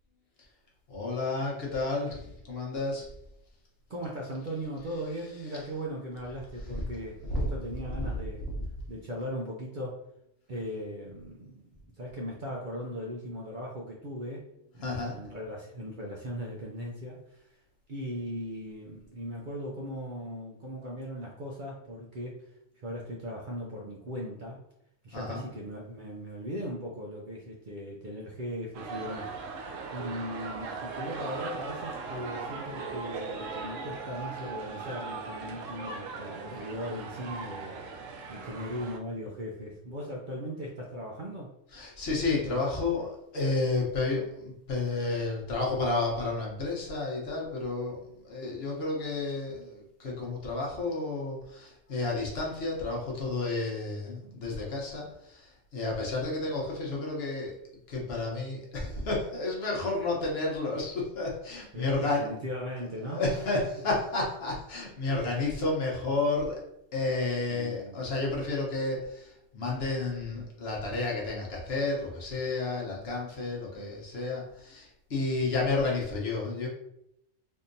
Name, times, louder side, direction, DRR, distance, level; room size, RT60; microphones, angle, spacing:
voice 1, 0.9-3.1 7.3-7.5 8.0-8.1 14.8-15.2 25.1-25.4 41.7-57.5 57.9-62.2 63.0-66.6 66.9-76.7, left 3 dB, 55° left, -2 dB, 1.1 m, -31 dB
voice 2, 3.9-8.4 8.9-10.0 10.5-14.5 14.7-17.6 17.9-22.4 22.8-24.6 25.0-41.5 61.7-63.5 65.0-65.4 67.5-68.0 75.4-75.5, equal, 55° right, -3 dB, 0.6 m, -38 dB
sound 1, 28.7-39.0, right 4 dB, 80° right, 1.0 m, -39 dB
3.6 x 2.7 x 2.6 m, 0.79 s
omnidirectional pair, 1.3 m